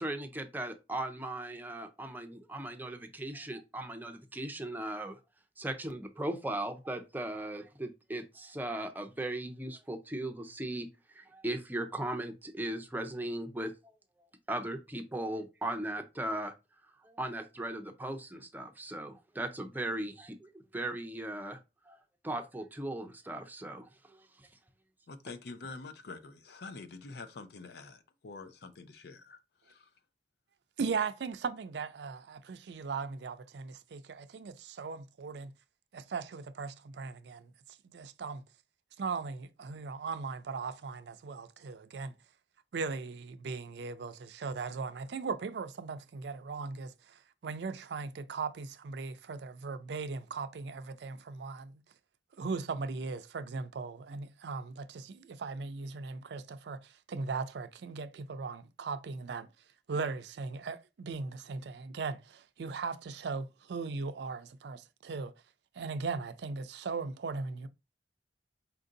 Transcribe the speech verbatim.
starting to get that on my uh, on my on my notification on my notification uh, section of the profile that uh, that it's uh, a very useful tool to see if your comment is resonating with other people on that uh, on that thread of the post and stuff. So that's a very very uh, thoughtful tool and stuff. So. Well, thank you very much, Gregory. Sunny, did you have something to add or something to share? Yeah, I think something that uh, I appreciate you allowing me the opportunity to speak here. I think it's so important, especially with a personal brand. Again, it's just um, it's not only you know online but offline as well too. Again, really being able to show that as well. And I think where people sometimes can get it wrong is when you're trying to copy somebody for their verbatim, copying everything from one who somebody is, for example, and um, let's just, if I may use your name, Christopher, I think that's where it can get people wrong, copying them, literally saying, uh, being the same thing. Again, you have to show who you are as a person too. And again, I think it's so important when you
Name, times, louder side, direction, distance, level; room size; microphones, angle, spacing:
voice 1, 0.0-5.2 5.6-10.9 11.2-13.9 14.5-16.5 17.0-21.6 21.9-22.0 22.2-23.9 24.1-24.2, right 1 dB, 10° right, 0.5 m, -38 dB
voice 2, 25.1-29.9, left 3 dB, 65° left, 0.5 m, -46 dB
voice 3, 30.8-35.5 35.9-37.5 37.8-38.4 39.0-42.1 42.7-51.7 52.4-59.5 59.9-65.3 65.7-67.7, right 4 dB, 70° right, 0.4 m, -38 dB
4.4 x 2.6 x 3.8 m
head